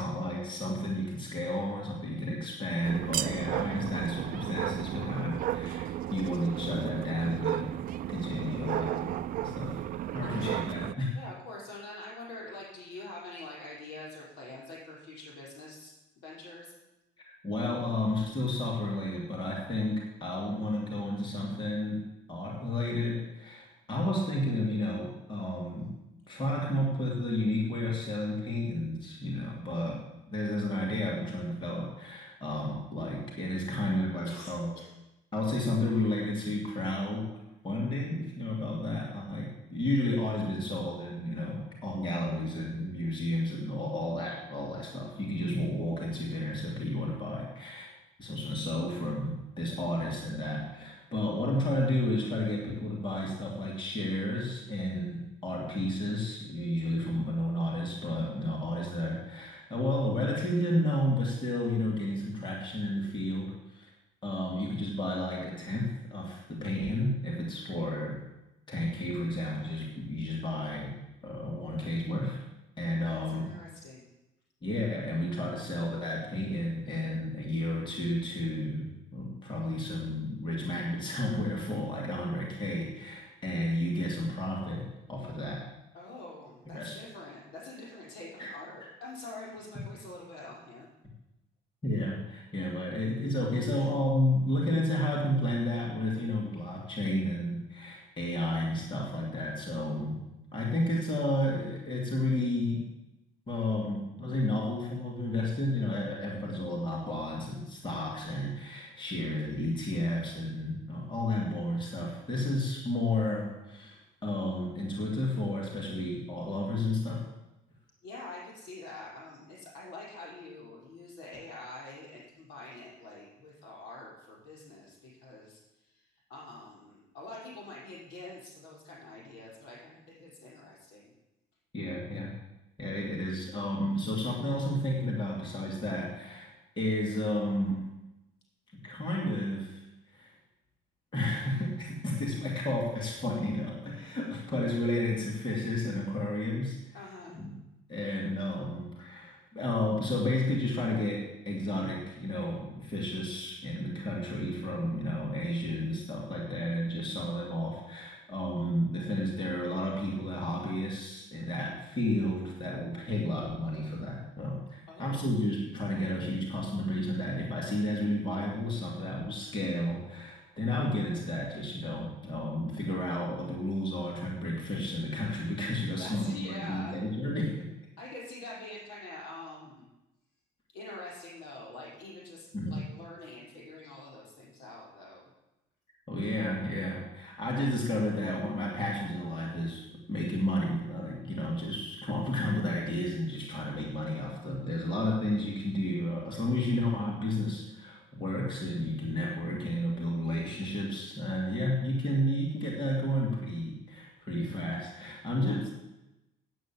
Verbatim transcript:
not like something you can scale or something you can expand, but yeah, having that circumstances, but uh, you want to shut that down and then continue uh, stuff. I appreciate that. Yeah, of course. So then I wonder, like, do you have any like ideas or plans like for future business ventures? Well, um, still software related, but I think I would want to go into something art related. I was thinking of, you know, um, trying to come up with a unique way of selling paintings, you know, but there's, there's an idea I've been trying to develop. Um, like, it is kind of like, uh, I would say something related to crowdfunding, if you know about that. Uh, Like, usually art has been sold in, you know, on galleries and museums and all, all that, all that stuff. You can just walk, walk into there and say, okay, you want to buy. So it's been sold from this artist and that. But what I'm trying to do is try to get people to buy stuff like shares and art pieces, usually from unknown artists, but you know, artists that are well relatively unknown, but still, you know, getting some traction in the field. Um, you could just buy like a tenth of the painting if it's for ten k, for example. Just you just buy uh, one k's worth, and That's um, interesting. yeah, and we try to sell that painting in a year or two to um, probably some rich magnet somewhere for like one hundred k, and you get some profit off of that. Oh, that's That's different. That's a different take on art. I'm sorry, I'm losing my voice a little bit offhand. yeah, yeah, but it, it's okay. So um, looking into how I can blend that with you know blockchain and A I and stuff like that. So I think it's a it's a really um, I was a novel form of investing. You know, e- everybody's all about bonds and stocks and shares and E T Fs and uh, all that boring stuff. This is more um, intuitive for especially art lovers and stuff. Yeah, I could see that. Um, it's I like how you use the A I and combine it like with the art for business because um a lot of people might be against those kind of ideas, but I kind of think it's interesting. Yeah, yeah, yeah. It, it is. Um, so something else I'm thinking about besides that is um, kind of this might come off as funny though, but it's related to fishes and aquariums. Uh-huh. And um, uh, so basically, just trying to get exotic, you know, fishes in the country from you know Asia and stuff like that, and just sell them off. Um, the thing is, there are a lot of people that are hobbyists in that field that will pay a lot of money for that. So I'm still Oh, just trying to get a huge customer base on that. If I see it as really viable, something that will scale, then I'll get into that. Just you know, um, figure out what the rules are, trying to bring fish in the country because you know some that's of them might be yeah. endangered. I could see that being kind of um interesting though, like even just like learning and figuring all of those things out though. Oh yeah, yeah. I just discovered that one of my passions in life is making money. Like, you know, just come up come with ideas and just try to make money off them. There's a lot of things you can do uh, as long as you know how business works and you can network and you know, build relationships. Uh, yeah, you can you can get that going pretty pretty fast. I'm just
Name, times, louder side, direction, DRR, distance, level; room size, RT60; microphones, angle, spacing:
voice 1, 0.0-7.7 8.1-9.2 9.4-9.8 10.1-11.1 17.4-25.9 26.3-30.0 30.3-34.7 35.3-37.3 37.6-47.9 48.2-63.9 64.2-68.2 68.7-70.9 71.2-72.4 72.8-73.5 74.6-85.6 86.7-87.0 88.4-88.5 91.8-100.2 100.5-102.8 103.5-117.2 131.7-132.3 132.8-137.8 138.8-139.8 140.1-140.3 141.1-147.0 147.3-147.5 147.9-177.7 182.5-182.8 186.1-189.8 190.1-205.7, left 1 dB, 30° left, -1 dB, 2.6 m, -32 dB
sound 1, 2.8-10.9, right 13 dB, 55° right, 0.4 m, -34 dB
voice 2, 11.1-15.9 16.2-16.7 34.3-34.9 73.0-74.0 85.9-90.9 93.7-93.9 118.0-125.6 126.3-131.1 146.9-147.5 164.9-165.3 175.9-177.0 178.0-179.9 180.7-185.2 205.5-205.7, left 2 dB, 80° left, -3 dB, 5.6 m, -45 dB
9.3 x 8.8 x 7.5 m, 0.96 s
cardioid pair, 110°, 17 cm